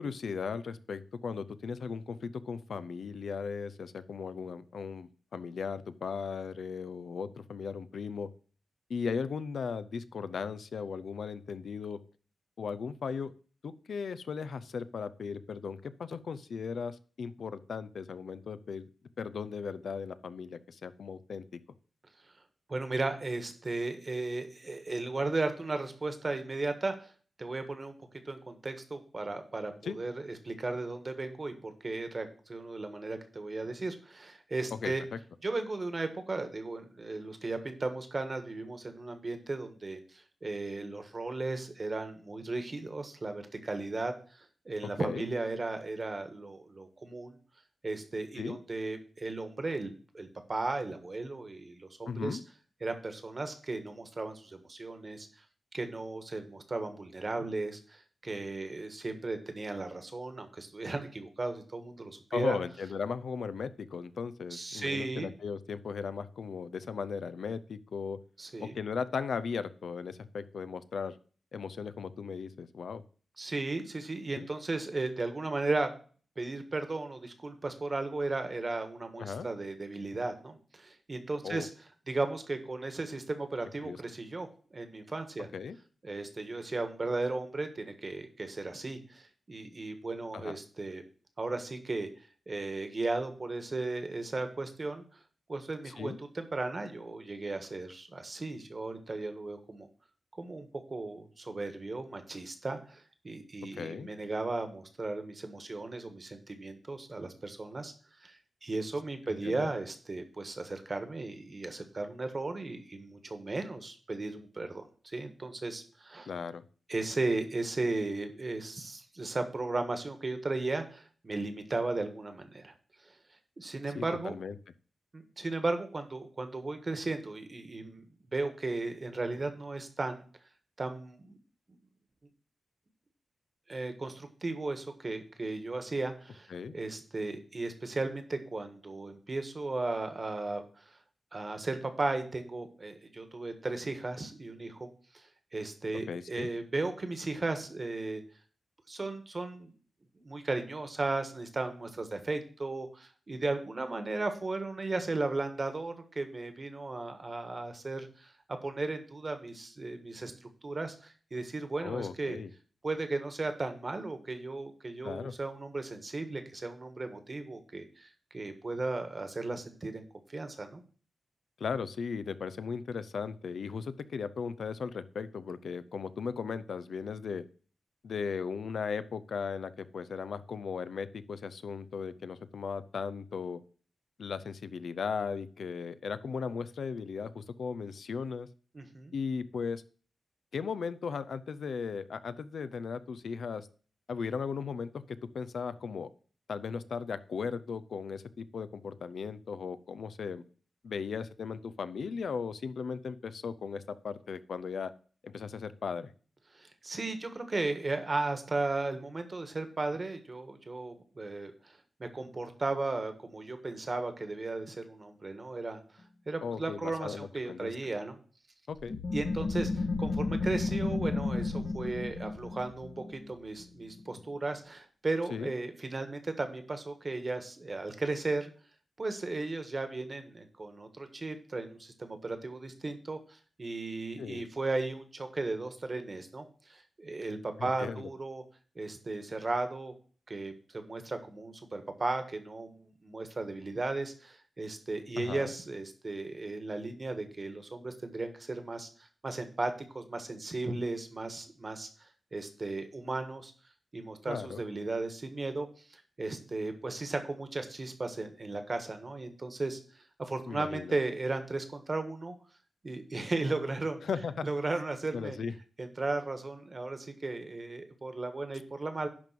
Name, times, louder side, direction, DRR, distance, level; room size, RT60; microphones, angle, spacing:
voice 1, 0.0-8.3 8.9-12.0 12.6-13.3 13.6-18.9 19.2-21.4 29.8-30.0 34.8-35.2 45.0-45.2 48.4-48.6 52.1-52.4 62.3-68.2 68.6-71.1 71.5-73.0 74.3-74.5 79.2-79.5 81.4-81.7 83.8-84.0 85.5-85.8 90.3-90.6 96.0-96.2 103.8-104.1 109.4-109.7 116.3-116.6 123.9-124.6 136.5-136.7 146.1-146.5 161.8-162.5 165.0-165.3 171.6-177.4 178.0-183.6 184.2-188.5 189.1-189.8 190.5-193.7 194.1-196.1 196.5-200.4 200.8-204.9 205.2-206.1 216.4-217.7 218.7-219.0 225.3-225.5 234.2-234.4 237.6-238.0 245.2-245.5 254.3-254.6 260.5-261.0 264.0-264.4 265.1-265.5, left 5 dB, 80° left, 14 dB, 0.6 m, -37 dB
voice 2, 22.7-27.1 27.4-27.9 28.2-35.0 35.4-47.4 47.8-52.4 52.8-55.3 55.7-62.6 64.5-65.3 68.4-68.7 73.4-75.9 76.4-81.7 82.1-85.5 86.0-91.0 91.4-92.1 92.5-95.0 95.5-99.9 100.4-107.9 108.2-108.4 108.6-116.3 116.9-122.7 123.0-123.2 123.6-124.4 125.1-128.1 128.3-130.2 130.8-131.4 133.7-141.0 141.3-144.9 145.1-148.2 148.9-149.7 150.2-158.3 158.6-162.4 162.8-170.8 188.7-189.1 206.5-215.8 216.3-218.2 219.1-228.5 229.0-238.4 238.7-239.9 240.3-253.5 253.9-259.8 260.2-262.3 262.8-264.0 264.4-265.4 265.8-269.1, right 3 dB, 35° right, 7 dB, 1.5 m, -36 dB
sound 1, 218.8-224.1, left 3 dB, 60° left, 1.2 m, -33 dB
11.0 x 3.7 x 7.5 m, 0.42 s
wide cardioid pair, 100°, 0 cm